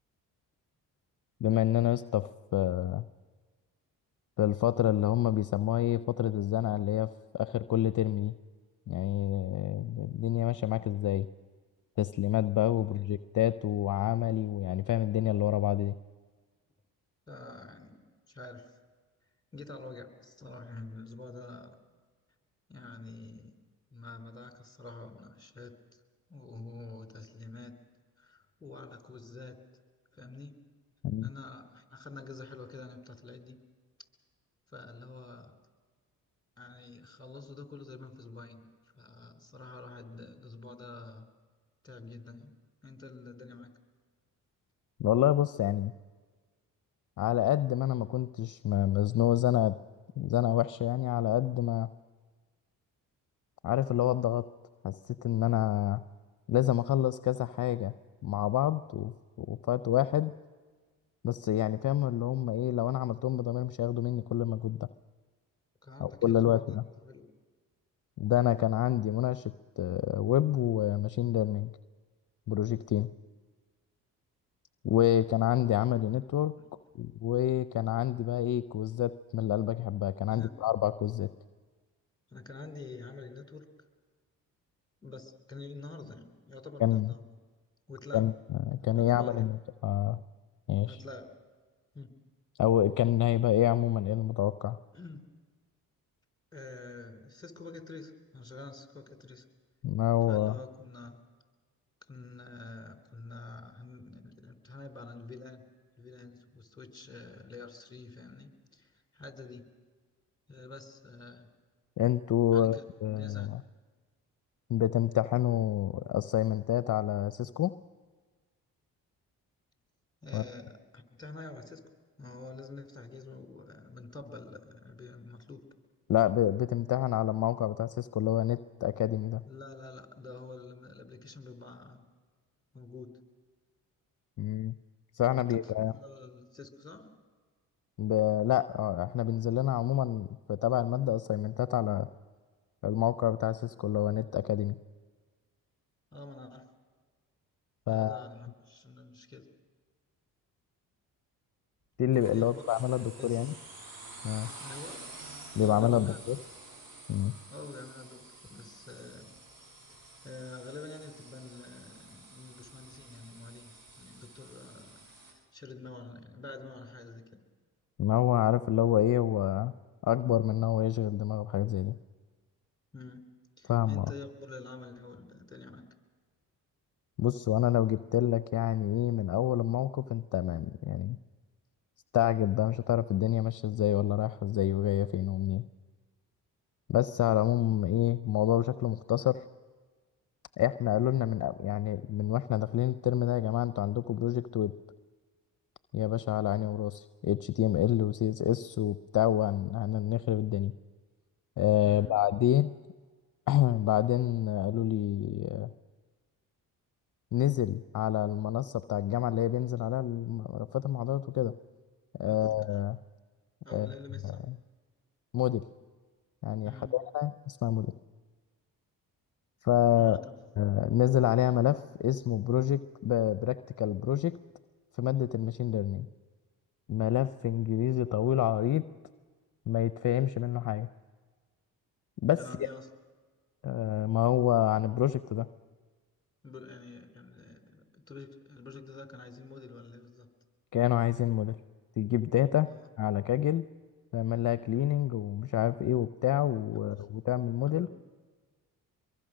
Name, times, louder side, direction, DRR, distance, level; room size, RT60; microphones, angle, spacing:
voice 1, 1.4-3.1 4.4-8.3 8.9-11.3 12.0-15.9 31.0-31.3 45.0-45.9 47.2-49.8 50.2-51.9 53.6-54.5 54.8-56.0 56.5-57.9 58.2-59.1 59.4-60.3 61.2-64.9 66.0-66.8 68.2-69.4 69.8-71.7 72.5-73.1 74.8-76.5 77.0-81.3 86.8-87.1 88.1-88.3 88.7-89.6 89.8-90.2 90.7-91.0 92.6-94.8 99.8-100.6 112.0-113.6 114.7-117.7 120.3-120.4 126.1-129.4 134.4-134.7 135.1-135.9 138.0-142.1 142.8-144.8 147.9-148.2 152.0-153.5 154.2-154.5 155.6-156.4 157.1-157.3 168.0-169.7 170.0-172.0 173.7-174.1 177.2-181.2 182.1-185.6 186.9-189.4 190.6-194.7 195.9-200.7 201.6-202.7 203.5-205.7 207.3-211.5 212.2-213.0 213.7-213.9 214.5-214.6 215.3-215.6 216.4-217.9 219.6-220.2 220.6-224.4 225.0-226.1 226.9-228.8 229.7-230.9 232.2-232.4 233.6-235.5 240.7-241.6 242.0-242.7 243.0-243.6 244.1-247.9, left 12 dB, 50° left, 14 dB, 0.6 m, -28 dB
voice 2, 17.3-18.0 18.3-18.7 19.5-21.8 22.7-23.5 23.9-26.0 26.3-27.8 28.2-29.6 30.1-30.6 31.2-33.6 34.7-35.5 36.6-38.7 38.9-41.3 41.8-42.5 42.8-43.7 65.8-66.6 67.0-67.3 76.6-76.7 80.3-80.6 82.3-83.7 85.0-87.3 87.9-88.3 88.8-89.5 90.8-91.3 91.9-92.1 94.9-95.2 96.5-99.4 100.3-101.2 102.1-105.6 106.0-109.6 110.5-111.5 112.5-113.6 120.2-121.8 122.2-125.6 129.5-132.1 132.7-133.1 135.4-137.1 146.1-146.7 147.9-149.5 152.3-153.5 154.6-155.1 155.6-156.4 157.5-159.3 160.0-167.4 172.9-173.2 173.6-175.9 201.8-202.1 212.2-212.5 213.6-214.5 216.6-216.9 220.0-220.3 232.4-232.9 236.4-240.3 242.7-242.9 246.7-246.9 247.7-247.9, left 3 dB, 10° left, 5 dB, 3.7 m, -47 dB
sound 1, 152.1-165.3, right 2 dB, 60° right, 6.7 m, -50 dB
24.0 x 22.5 x 6.4 m, 1.4 s
supercardioid pair, 55°, 40 cm